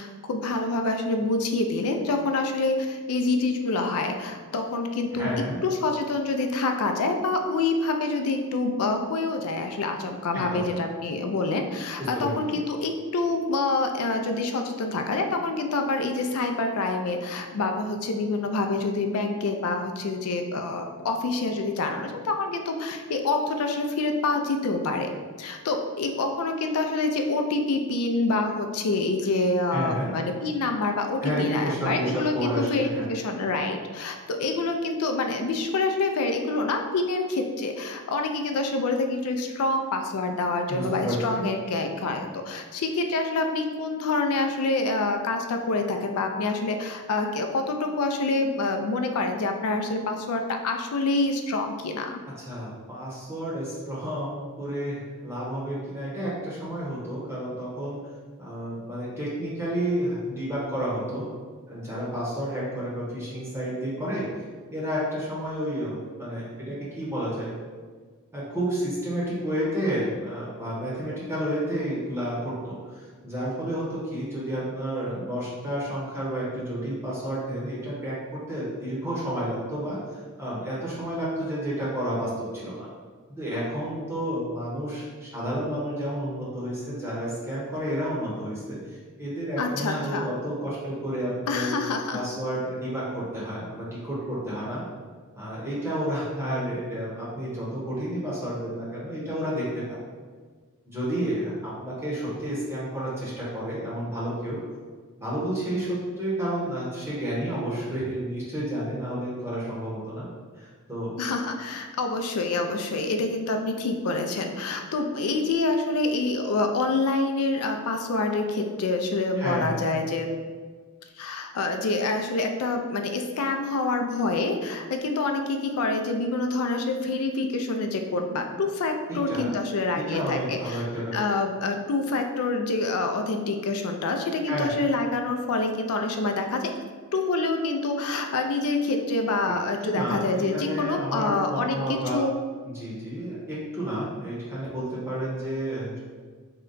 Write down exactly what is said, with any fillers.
খুব ভালোভাবে আসলে বুঝিয়ে দিলেন। যখন আসলে এই জিনিসগুলো হয়, তখন কিন্তু হ্যাঁ, একটু সচেতন যদি থাকা যায় বা ওইভাবে যদি একটু আ হয়েও যায় আসলে আচমকাভাবে একদম যেটা আপনি বললেন, আ বুঝতে তখন পেরেছি। কিন্তু একটু আ আ যদি সচেতন থাকা যায়, তখন কিন্তু আবার এই যে সাইবার ক্রাইম এ বা হচ্ছে বিভিন্নভাবে যদি ব্যাংকে বা হচ্ছে যে আ অফিসে যদি জানানো যায়, তখন কিন্তু এই অর্থটা আসলে ফেরত পাওয়া যেতেও পারে। তো এ কখনো কিন্তু আসলে যে ওটিপি পিন বা হচ্ছে এই যে আ হ্যাঁ, হ্যাঁ। মানে পিন নাম্বার বা ওটিপি ভেরিফিকেশন নাম্বার যেসব এগুলো কোড কিন্তু আসলে হ্যাঁ। Verification right. তো এগুলো কিন্তু মানে বিশেষ করে আসলে ভে এগুলো না পিনের ক্ষেত্রে অনেকে কিন্তু আসলে বলে থাকে একটু স্ট্রং পাসওয়ার্ড দেওয়ার জন্য বা বুঝতে স্ট্রং পারছি। এর কে তো সেক্ষেত্রে আসলে আপনি কোন ধরনের আসলে আ কাজটা করে থাকেন বা আপনি আসলে আ কে কতটুকু আসলে আ মনে করেন যে আপনার আসলে পাসওয়ার্ডটা আসলেই স্ট্রং কিনা? আচ্ছা, পাসওয়ার্ড স্ট্রং করে লাভ হবে কিনা এটা একটা সময় হতো। কারণ তখন আ মানে টেকনিক্যালি ডিবাগ করা হতো। যারা পাসওয়ার্ড হ্যাক করে বা ফিশিং সাইট দিয়ে করে, এরা একটা সময় ওই আ মানে এটাকে কি বলা যায়? আ খুব সিস্টেমেটিক ওয়েতে আ বা ম্যাথমেটিক্যাল ওয়েতে এগুলা করত। যার ফলে হতো কি যদি আপনার দশ টা সংখ্যার বা একটা জটিল পাসওয়ার্ড দেন, এটা ক্র্যাক করতে দীর্ঘ সময় লাগতো বা আ এত সময় লাগতো যে যেটা করা বাস্তব ছিল না। কিন্তু এখন তো মানুষ সাধারণ মানুষ যেমন উন্নত হইছে, যারা স্ক্যাম করে এরা উন্নত হইছে। এদের এখন আচ্ছা, আর আচ্ছা। অত কষ্ট করে আপনার পাসওয়ার্ড ডিবাগ করতে হয় না বা ডিকোড করতে হয় না। আ এইটা ওরা আর এ আপনি যত কঠিনই পাসওয়ার্ড দেন না কেন, এটা ওরা দেখতে পায়। যদি আপনাকে সত্যি স্ক্যাম করার চেষ্টা করে এমন ভালো কেউ, ভালো বলছি এই সূত্রেই কারণ আ সে জ্ঞানী অবশ্যই নিশ্চয়ই জানে না হলে করা সম্ভব হতো না। তো অবশ্যই, অবশ্যই। এটা কিন্তু আপনি ঠিক বলেছেন। তো এই যে আসলে এই অ অনলাইনের আ পাসওয়ার্ডের ক্ষেত্রে আসলে হ্যাঁ, বলা হ্যাঁ, যায় যে আ যে আসলে একটা মানে স্ক্যাম হওয়ার ভয়ে কিন্তু অনেকে কি করে যে বিভিন্ন ধরনের আসলে ভেরিফিকেশন এর যে কোড বা টু ফ্যাক্টর এইটা, কিন্তু আসলে এটা লাগিয়ে অনেক থাকে। ভালো একটা আ ব্যাপার। আ টু ফ্যাক্টর যে আ অথেন্টিকেশন টা সেটা কিন্তু হ্যাঁ, আসলে হ্যাঁ, লাগানোর ফলে কিন্তু অনেক সময় দেখা যায় একটু হলেও কিন্তু আ নিজের ক্ষেত্রে বা একটু একটু না, দেখা যায় যে এখানে যেকোনো আ আমার অনেক মতামত বা কিছু জি, জি, একটু না। এইখানে বলতে পারেন যে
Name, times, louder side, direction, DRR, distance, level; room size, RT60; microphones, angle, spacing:
voice 1, 0.0-5.3 5.6-25.1 25.4-52.1 89.6-90.3 91.5-92.2 111.2-120.3 121.2-130.8 131.1-136.7 137.1-142.4, left 3 dB, 70° left, 4 dB, 0.4 m, -27 dB
voice 2, 5.1-5.6 10.3-10.6 12.0-12.3 29.7-30.1 31.2-33.1 40.7-41.4 52.4-58.0 58.4-61.3 61.7-64.3 64.7-67.6 68.3-82.9 83.3-91.7 92.1-94.8 95.3-100.0 100.9-104.6 105.2-110.3 110.6-111.1 119.3-119.8 129.1-129.5 130.1-131.1 134.5-134.7 139.5-142.2 142.6-146.0, equal, 10° right, -7 dB, 0.8 m, -31 dB
3.7 x 2.2 x 3.8 m, 1.5 s
head